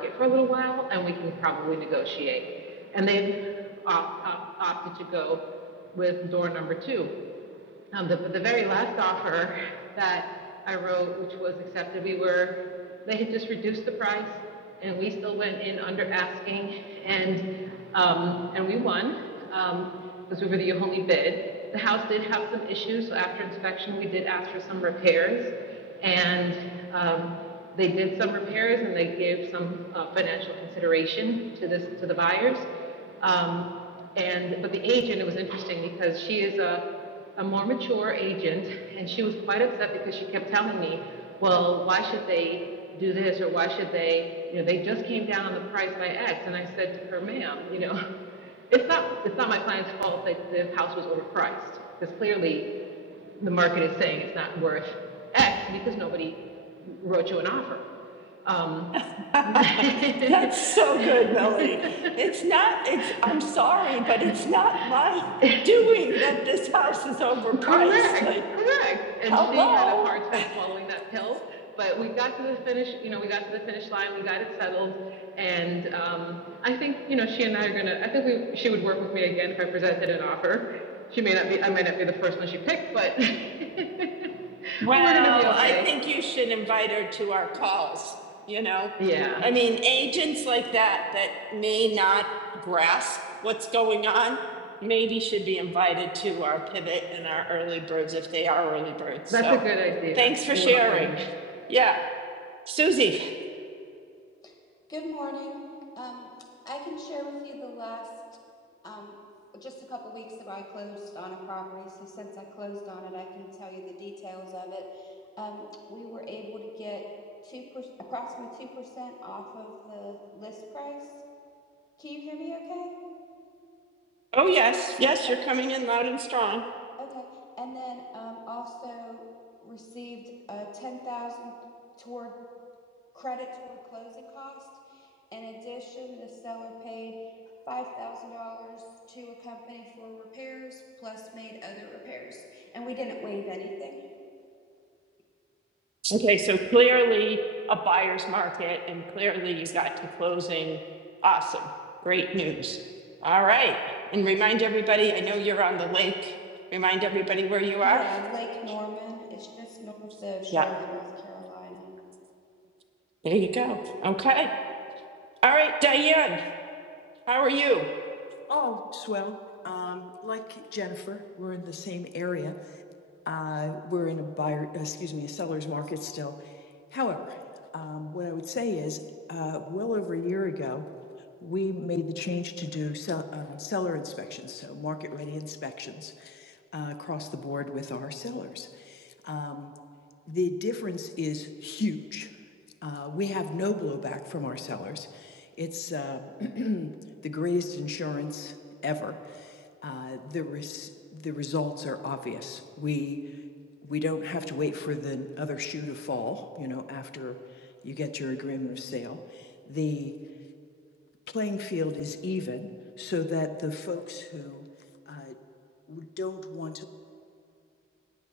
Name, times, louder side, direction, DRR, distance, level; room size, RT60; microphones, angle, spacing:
voice 1, 0.0-5.5 5.9-7.2 7.9-10.3 10.6-12.7 13.1-14.5 14.8-37.1 37.3-57.9 58.4-59.0 59.4-62.3 63.0-63.4 63.8-64.4 64.7-65.7 66.1-66.4 66.7-66.9 67.3-85.9 87.5-87.7 88.6-88.7 89.0-89.4 93.7-93.8 98.2-98.3 99.3-101.1 101.6-101.8, right 3 dB, 80° right, 8 dB, 0.6 m, -27 dB
voice 2, 60.3-65.2 65.7-68.4 69.3-70.5 84.8-88.1 88.5-88.9 89.4-92.2 92.7-93.2 93.4-94.4 94.8-99.6 100.2-101.3 101.7-102.0 102.7-103.3 124.3-126.6 146.0-147.4 147.7-149.9 150.2-150.8 151.2-151.6 152.0-152.8 153.2-153.8 154.1-156.3 156.7-158.0 160.5-160.6 163.2-164.5 165.4-166.4 167.3-167.8, right 4 dB, 30° right, 8 dB, 0.3 m, -24 dB
voice 3, 104.9-105.6 106.0-106.3 106.6-108.1 108.8-109.2 109.5-117.0 117.4-121.1 122.0-122.9 125.3-125.4 127.0-127.3 127.6-129.2 129.6-130.2 130.5-131.5 132.0-132.3 133.1-137.2 137.7-144.0 157.8-161.9, left 1 dB, 20° left, 1 dB, 1.1 m, -39 dB
voice 4, 168.5-169.4 169.6-172.6 173.3-176.6 176.9-177.4 177.7-179.0 179.3-180.8 181.4-189.7 190.3-192.3 192.8-196.9 197.2-198.6 198.8-203.4 203.8-210.2 211.3-212.7 213.0-214.7 215.1-215.4 215.9-216.9, left 3 dB, 65° left, 11 dB, 0.4 m, -33 dB
16.5 x 9.0 x 3.4 m, 2.5 s
head